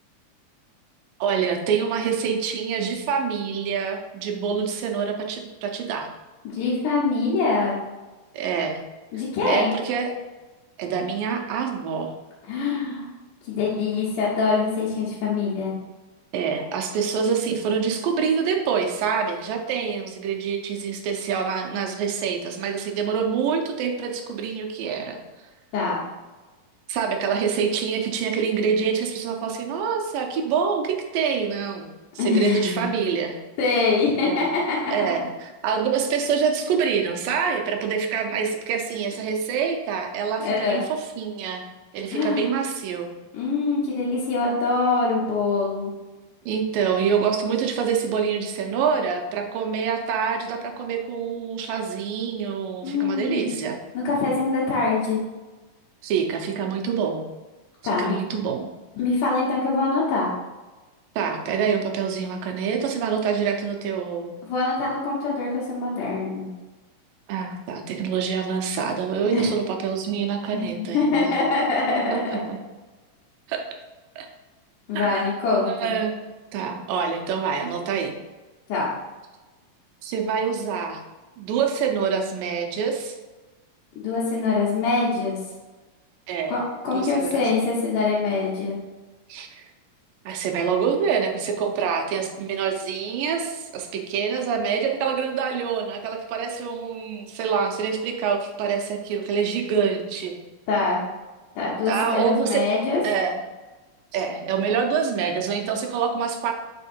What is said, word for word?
Olha, tem uma receitinha de família de bolo de cenoura para te, para te dar. De família? É, De é quê? porque é da minha avó. Que delícia, adoro receitinha de família. É, as pessoas assim foram descobrindo depois, sabe? Já tem uns ingredientes em especial na- nas receitas, mas assim demorou muito tempo para descobrir o que era. Tá. Sabe, aquela receitinha que tinha aquele ingrediente que as pessoas falam assim: nossa, que bom, o que que tem? Não, segredo de família. Sei. É, algumas pessoas já descobriram, sabe? Para poder ficar mais. Porque assim, essa receita, ela fica bem É. fofinha, ele fica bem macio. Hum, que delícia, eu adoro bolo. Então, e eu gosto muito de fazer esse bolinho de cenoura para comer à tarde, dá para comer com um chazinho, fica uma Hum, delícia. no cafezinho da tarde. Fica, fica muito bom. Fica Tá. muito bom. Me fala então que eu vou anotar. Tá, pega aí o papelzinho e uma caneta, você vai anotar direto no teu. Vou anotar no computador que eu sou moderno. Ah, tá, tecnologia avançada. Eu ainda sou no papelzinho e na caneta ainda. Vai, me conta. É, tá, olha, então vai, anota aí. Tá. Você vai usar duas cenouras médias. Duas cenouras médias? Co- É, Como duas que eu sei cenouras. se a cenoura é média? Aí você vai logo ver, né? Pra você comprar. Tem as menorzinhas, as pequenas, a média, aquela grandalhona, aquela que parece um, sei lá, não sei nem explicar o que parece aquilo, que ela é gigante, Tá. Tá. Duas tá? Ou cenouras você. médias. É, é, é o melhor duas médias. Ou então você coloca umas quatro.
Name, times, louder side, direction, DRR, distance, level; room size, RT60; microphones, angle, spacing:
voice 1, 1.2-6.1 8.3-8.8 9.5-10.1 10.8-12.1 16.3-25.2 26.9-31.9 32.2-33.4 34.2-34.4 34.9-41.7 41.9-43.1 46.5-53.8 56.0-57.2 58.0-58.7 61.2-64.4 67.3-71.3 72.1-72.4 73.5-73.6 74.2-74.3 74.9-75.3 75.7-76.2 76.5-78.2 80.0-81.0 81.4-83.2 86.3-86.5 86.9-87.5 89.3-89.7 90.3-100.4 101.9-102.6 103.0-103.4 104.1-106.5, right 6 dB, 90° right, 3 dB, 2.4 m, -26 dB
voice 2, 6.5-7.8 9.1-9.8 12.5-13.1 13.5-15.7 25.7-26.0 32.2-33.0 33.6-34.9 40.4-40.8 42.1-42.5 43.3-45.9 52.8-53.5 54.0-55.2 57.8-58.2 59.0-60.3 64.5-66.5 69.3-69.5 70.5-72.2 74.9-75.9 78.7-78.9 84.0-85.4 86.5-88.8 100.7-101.0 101.6-103.0, left 3 dB, 75° left, -7 dB, 2.6 m, -24 dB
6.0 x 3.6 x 4.3 m, 1.2 s
omnidirectional pair, 3.8 m